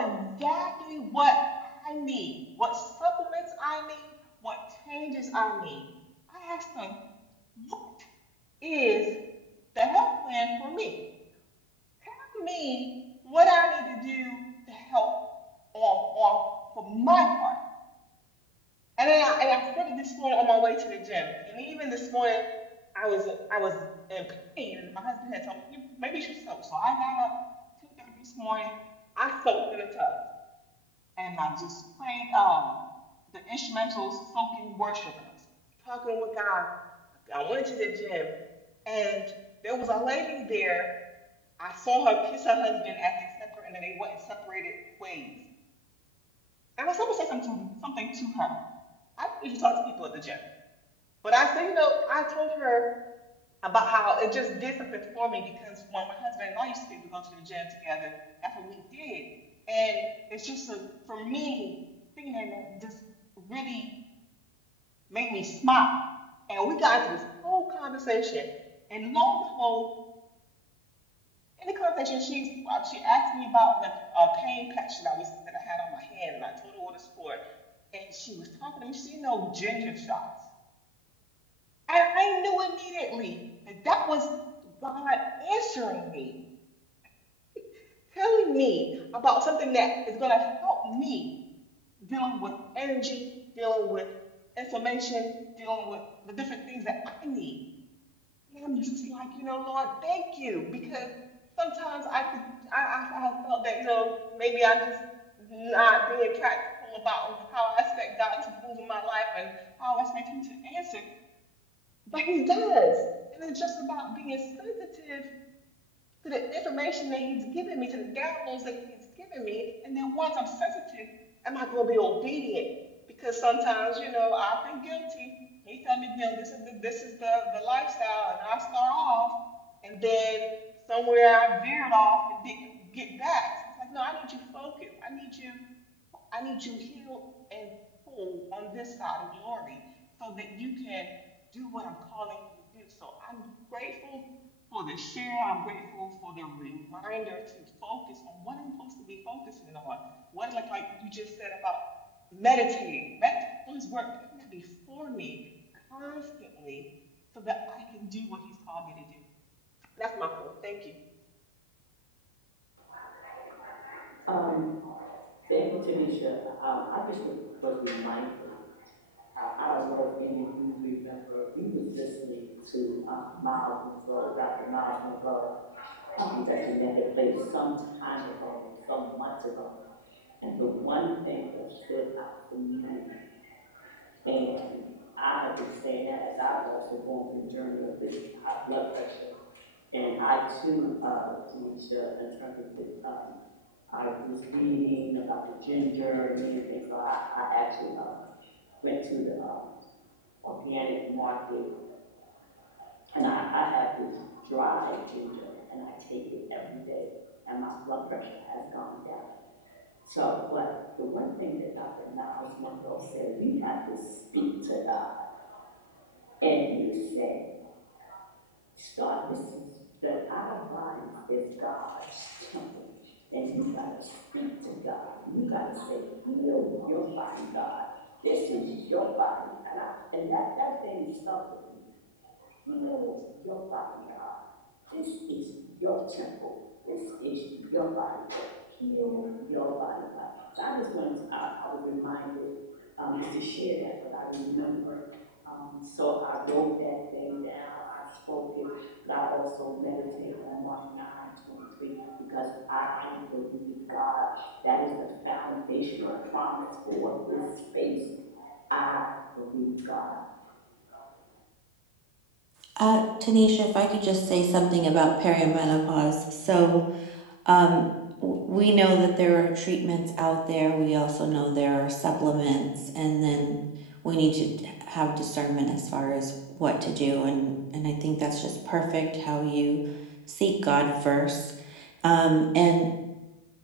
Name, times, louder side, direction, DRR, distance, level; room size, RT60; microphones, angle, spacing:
voice 1, 0.0-1.4 1.6-4.0 4.4-4.6 4.9-5.8 6.3-6.9 7.6-7.7 8.6-9.1 9.8-10.9 12.0-12.9 13.2-14.4 14.7-15.1 15.7-16.4 16.8-17.5 19.0-22.4 22.9-23.8 24.1-24.3 24.6-27.3 28.0-28.7 29.2-30.2 31.2-32.7 33.5-35.3 35.9-36.7 37.3-38.3 38.9-39.2 39.6-40.9 41.6-44.7 45.0-45.3 46.8-48.6 49.2-50.4 51.2-52.8 53.6-58.1 58.4-59.2 59.7-60.8 61.1-61.7 62.2-62.9 63.4-63.9 65.1-66.0 66.5-67.2 67.4-68.4 68.9-69.9 71.6-75.3 75.5-76.9 77.2-77.4 77.9-80.2 81.9-83.4 83.7-84.3 84.8-86.3 88.1-88.9 89.1-91.3 92.1-93.2 93.6-94.0 94.6-95.3 95.6-96.0 96.2-96.9 97.2-97.6 98.5-101.1 101.6-102.4 102.7-104.9 105.4-109.5 109.8-111.0 112.1-112.9 113.3-115.2 116.2-119.0 119.3-121.1 121.4-122.6 123.2-125.3 125.6-129.3 129.8-130.4 130.9-133.5 133.8-135.6 136.3-137.2 137.5-137.7 138.1-139.8 140.2-141.1 141.5-142.4 142.7-143.4 143.7-144.2 144.7-147.4 147.8-148.0 148.3-149.4 149.7-150.0 150.3-151.8 152.3-153.4 153.7-154.1 154.3-154.6 154.9-155.4 155.9-156.8 157.4-158.4 158.7-159.0 160.0-160.9, equal, 5° right, 2 dB, 0.8 m, -29 dB
voice 2, 162.9-168.9 169.3-184.8 185.1-189.7 189.9-193.3 193.9-198.3 198.7-199.7 200.4-201.7 202.7-207.1 207.4-209.4 209.7-209.8 210.1-210.7 211.0-217.4 218.0-218.2 218.8-219.7 220.0-231.8 232.4-234.4 234.8-236.5 236.8-238.5 238.8-242.5 242.8-245.0 245.4-260.5 260.9-261.0, right 1 dB, 90° right, -2 dB, 1.3 m, -32 dB
voice 3, 262.8-266.2 266.4-267.9 268.2-273.6 274.0-280.0 280.3-282.9, right 4 dB, 35° right, 3 dB, 0.8 m, -24 dB
9.2 x 3.9 x 3.4 m, 1.0 s
figure-of-eight pair, 90°, 0 cm